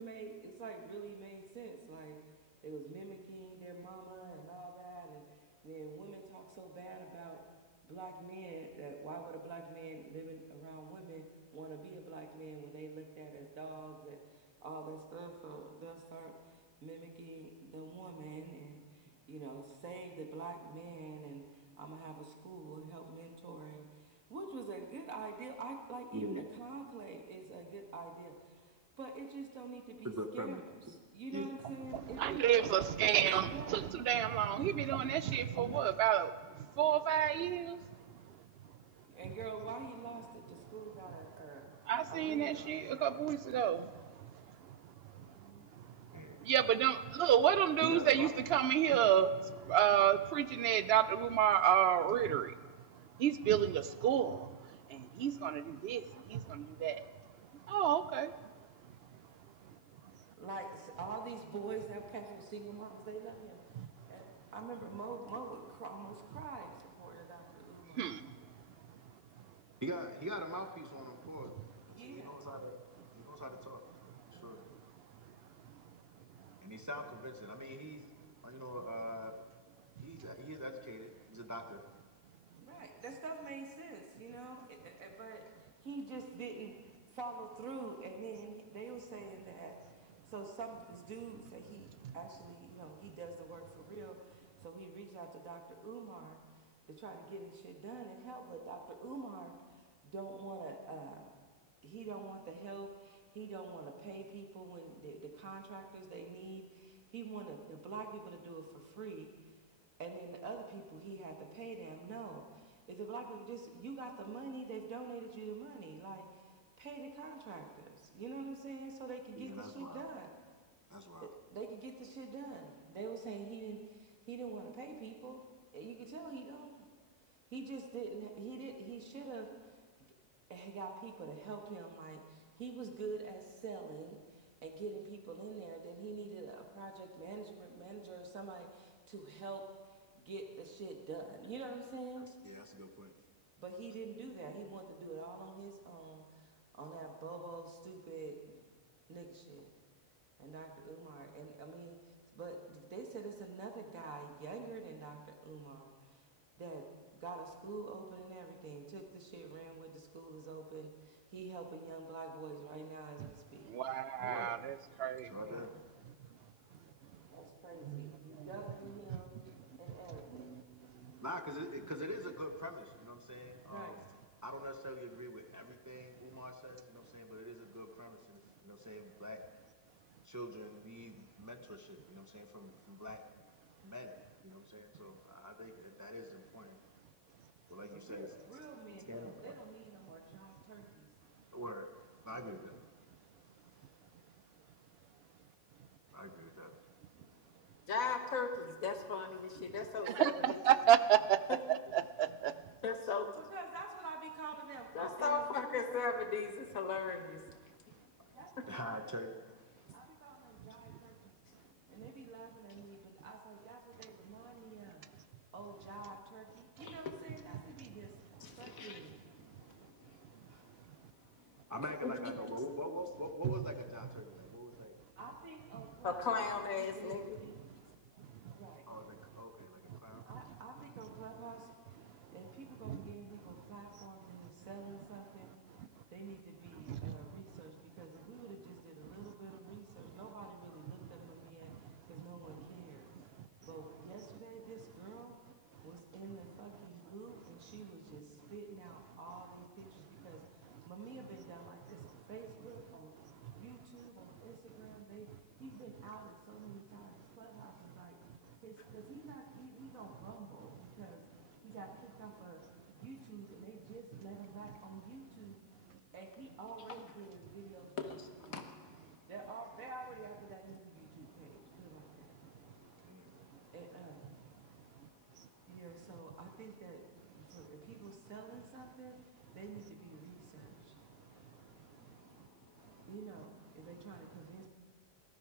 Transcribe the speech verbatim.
made, it's like really made sense. Like they was mimicking their mama and all that, and then women talk so bad about black men that why would a black man living around women want to be a black man when they looked at as dogs and all that stuff. So they'll start mimicking the woman and, you know, save the black man, and I'm gonna have a school, help mentoring, which was a good idea. I like even the conclave is a good idea. But it just don't need to be scams. You know what I'm saying? I think it's a scam. It took too damn long. He been doing that shit for what, about four or five years? And girl, why he lost it, the school got a... Uh, I seen that shit a couple weeks ago. Yeah, but them, look, what them dudes that used to come in here uh, preaching that Doctor Umar uh, rhetoric? He's building a school, and he's going to do this, and he's going to do that. Oh, okay. Like all these boys that came from single moms, they love him. And I remember Mo, Mo would cry, almost cry supporting Doctor Umar. Hmm. He got he got a mouthpiece on him for it. Yeah. He knows how to he knows how to talk. Sure. And he sounds convincing. I mean, he's you know uh, he's he is educated. He's a doctor. Right. That stuff made sense, you know. But he just didn't follow through. And then they were saying that. So some dudes that he actually, you know, he does the work for real. So he reached out to Doctor Umar to try to get his shit done and help. But Doctor Umar don't want to, uh, he don't want the help. He don't want to pay people when the, the contractors they need. He wanted the black people to do it for free. And then the other people, he had to pay them. No, if the black people just, you got the money, they've donated you the money. Like, pay the contractors. You know what I'm saying? So they can get yeah, the shit right. done. That's right. They can get the shit done. They were saying he didn't he didn't want to pay people. You could tell he don't. He just didn't he did he should have got people to help him. Like he was good at selling and getting people in there. Then he needed a project management manager or somebody to help get the shit done. You know what I'm saying? Yeah, that's a good point. But he didn't do that. He wanted to do it all on his own. On that bobo, stupid nigga shit. And Doctor Umar, and I mean, but they said it's another guy younger than Doctor Umar that got a school open and everything, took the shit, ran with the school is open. He helping young black boys right now as we speak. Wow, yeah. That's crazy. That's crazy. Ducking him and everything. Nah, because it, cause it is a good premise, you know what I'm saying? Um, right. I don't necessarily agree with everything Umar says, you know what I'm saying, but it is a good premise, you know what I'm saying, black children need mentorship, you know what I'm saying, from, from black men, you know what I'm saying, so I think that that is important. But like you said, it's real men, they don't need no more giant turkeys. Word, I agree with that. I agree with that. Giant turkeys, that's funny and shit, that's so funny. That's so funny. That's so fucking seventies, it's hilarious. Giant turkey. I be calling them giant turkeys. And they be laughing at me, but I was like, that's what they remind me of. Oh, giant turkey. You know what I'm saying? That's to be this fucking. I'm acting like I know. What, what, what, what, what was like a giant turkey? Like, what was like? I think a, a clown ass nigga. Right. Oh, like, okay, like a clown. I, I think on Clubhouse, if people gonna give people platforms, selling something, they need to be uh, researched, because if we would have just did a little bit of research, nobody really looked at them yet because no one cared. But yesterday, this girl was in the fucking booth and she was just spitting out all these pictures, because Mamiya been done like this on Facebook, on YouTube, on Instagram. They he's been outed so many times. Clubhouse is like his, because he's not he, he's on Rumble because he got kicked off of YouTube, and they just let him back on YouTube, and he already did videos. They're all they already after that his YouTube page, put it like that. And um, yeah, so I think that so if people selling something, they need to be researched. You know, if they're trying to convince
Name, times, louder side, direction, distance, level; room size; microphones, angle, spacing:
voice 1, 0.0-2.2 2.6-5.4 5.6-7.4 7.8-32.5 33.0-34.0 39.0-41.7 42.1-43.2 45.1-45.7 60.4-68.1 71.9-72.4 74.3-74.8 82.6-101.3 101.8-109.6 110.0-120.3 121.2-125.4 125.7-126.9 127.5-129.8 130.5-142.3 143.6-148.7 149.1-149.7 150.4-156.3 156.6-163.7 165.4-165.7 167.3-169.3 169.8-170.5 173.6-174.0 187.9-191.1 192.3-192.5 203.2-206.0 208.3-208.8 209.0-209.1 209.9-211.4 211.9-215.0 215.5-218.2 218.5-219.2 220.5-220.6 222.3-222.6 225.2-227.6 228.5-228.8 230.3-231.7 232.0-235.6 236.1-243.1 243.6-245.4 245.8-253.1 253.5-255.3 255.6-258.2 258.6-261.2 261.6-262.6 262.9-265.7 266.1-268.6 269.3-272.3 273.7-274.3 275.7-277.1 277.3-279.2 279.5-280.9 283.1-284.7, right 4 dB, 80° right, 1.7 m, -48 dB
voice 2, 26.1-26.4 30.0-30.6 31.3-31.5 46.1-46.5 47.8-48.3 69.8-71.5 71.9-72.8 73.1-73.8 74.3-74.6 76.6-78.1 78.4-79.4 80.0-81.8 119.4-120.0 120.9-121.3 142.2-143.1 164.2-164.5 165.3-165.7 171.2-174.0 174.4-179.4 180.2-183.2 183.8-186.8 187.7-188.3 189.1-189.6 191.5-191.9 192.2-192.7 196.1-196.7 208.7-209.3 221.7-225.0 228.9-230.2 273.1-273.3, equal, 20° right, 0.5 m, -44 dB
voice 3, 32.2-37.9 38.3-38.4 41.9-44.3 44.6-44.8 45.8-52.5 53.2-57.1 57.7-58.5 63.8-63.9 68.0-68.3 92.0-92.1 163.7-165.3 167.9-168.5 170.3-170.4 200.0-201.4 201.7-202.5 223.4-223.5 228.2-228.5 229.9-230.2 232.9-233.0 236.9-237.2 241.0-241.1 241.7-241.8, right 10 dB, 60° right, 0.7 m, -31 dB
voice 4, 197.9-200.6 202.8-203.3 204.9-207.4 216.9-217.0 218.4-219.0 219.5-219.7 220.0-220.1 222.0-222.3 226.0-227.4 268.0-268.6 283.0-283.1, left 4 dB, 80° left, 1.6 m, -37 dB
17.5 x 13.5 x 4.8 m
omnidirectional pair, 1.4 m